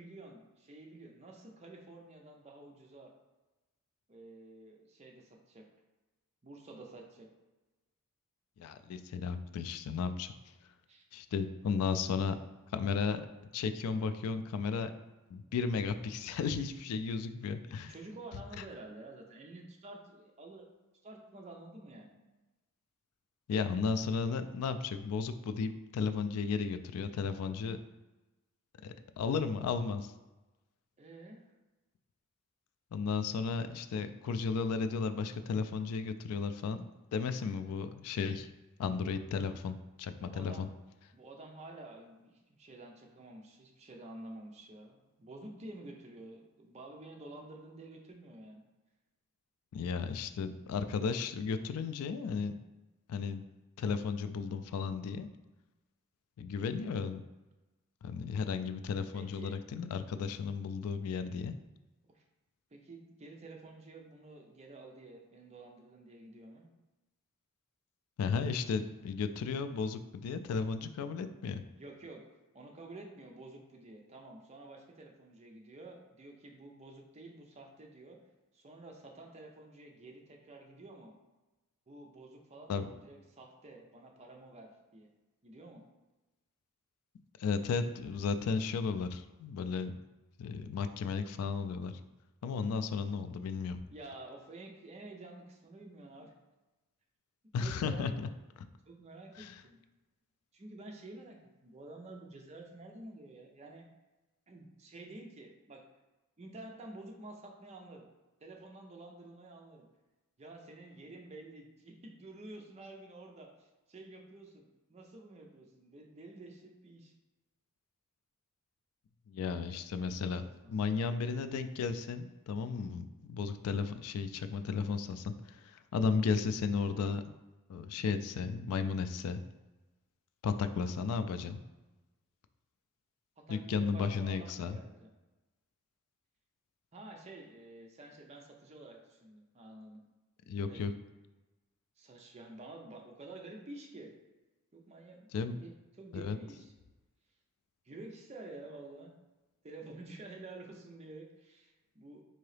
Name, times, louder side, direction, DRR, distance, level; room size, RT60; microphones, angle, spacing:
voice 1, 0.0-3.1 4.1-5.6 6.4-7.3 10.9-11.0 17.9-20.7 21.0-22.2 31.0-31.5 40.2-40.6 41.1-48.7 59.1-59.6 62.1-62.2 62.7-66.7 71.7-72.3 72.5-78.2 78.5-81.1 81.9-85.1 85.4-85.8 93.9-96.3 97.6-98.1 98.9-99.8 100.5-103.8 104.5-105.8 106.4-108.1 108.4-109.9 110.4-117.1 119.4-121.0 133.4-135.1 136.9-140.0 140.7-140.9 142.0-144.1 144.7-146.7 147.8-149.1 149.6-152.2, right 2 dB, 30° right, 1 dB, 0.5 m, -50 dB
voice 2, 8.6-10.3 11.1-12.4 12.7-13.2 13.5-14.9 15.3-17.9 23.5-27.8 28.8-30.1 32.9-36.9 37.1-38.5 38.8-40.7 49.7-52.5 53.1-53.4 53.8-55.3 56.4-57.2 58.0-61.6 68.2-71.6 82.7-82.9 87.4-89.9 90.4-91.9 92.4-93.8 97.5-98.3 99.4-99.5 119.3-120.4 120.7-127.3 127.7-129.4 130.4-131.6 133.5-134.8 140.5-140.9 145.3-145.6 146.1-146.4, left 5 dB, 80° left, 10 dB, 0.3 m, -34 dB
3.7 x 2.7 x 3.2 m, 1.1 s
head